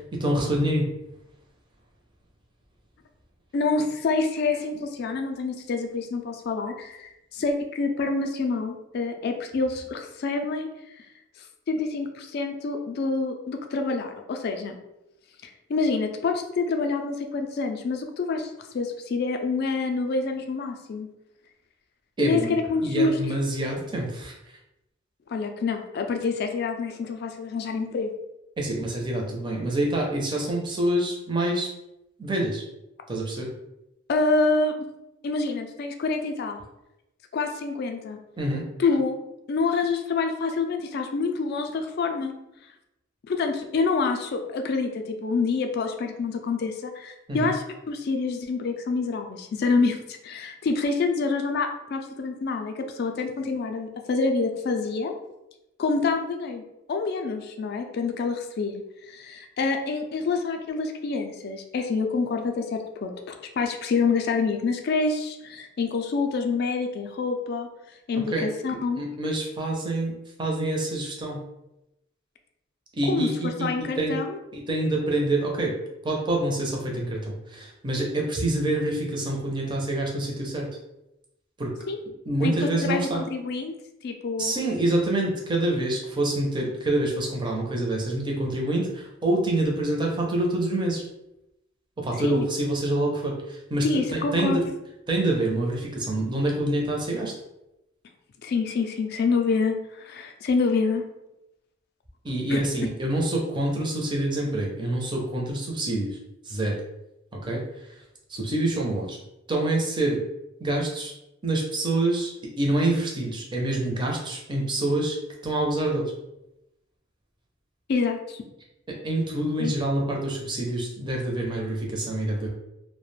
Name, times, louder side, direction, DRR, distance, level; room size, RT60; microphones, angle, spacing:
voice 1, 0.2-0.9 22.2-22.5 22.8-24.3 28.6-31.7 32.2-32.6 33.1-33.5 38.4-38.6 47.3-47.5 68.3-68.4 69.0-70.1 70.4-71.4 72.9-73.7 74.0-74.2 74.5-75.8 76.0-80.7 81.6-81.7 82.3-83.2 84.4-91.0 92.0-94.6 95.1-97.3 102.2-106.2 106.4-106.8 107.3-107.9 108.3-109.2 109.5-110.2 110.6-111.1 111.4-112.3 112.6-115.2 115.4-116.1 118.9-122.5, right 1 dB, 25° right, -1 dB, 0.5 m, -26 dB
voice 2, 3.5-10.7 11.7-14.8 15.4-18.5 18.7-21.1 22.2-23.2 25.3-28.1 34.1-34.7 35.2-36.6 37.3-38.2 38.8-39.2 39.5-42.3 43.3-55.1 55.8-56.6 56.9-58.8 59.1-67.7 68.1-69.0 73.1-73.3 73.6-74.4 81.9-82.0 82.4-82.5 82.9-83.7 84.0-84.5 92.2-92.5 93.8-94.6 98.4-101.0 102.5-102.6 117.9-118.4 119.6-119.7, left 4 dB, 50° left, 5 dB, 0.3 m, -27 dB
2.3 x 2.1 x 3.1 m, 0.90 s
head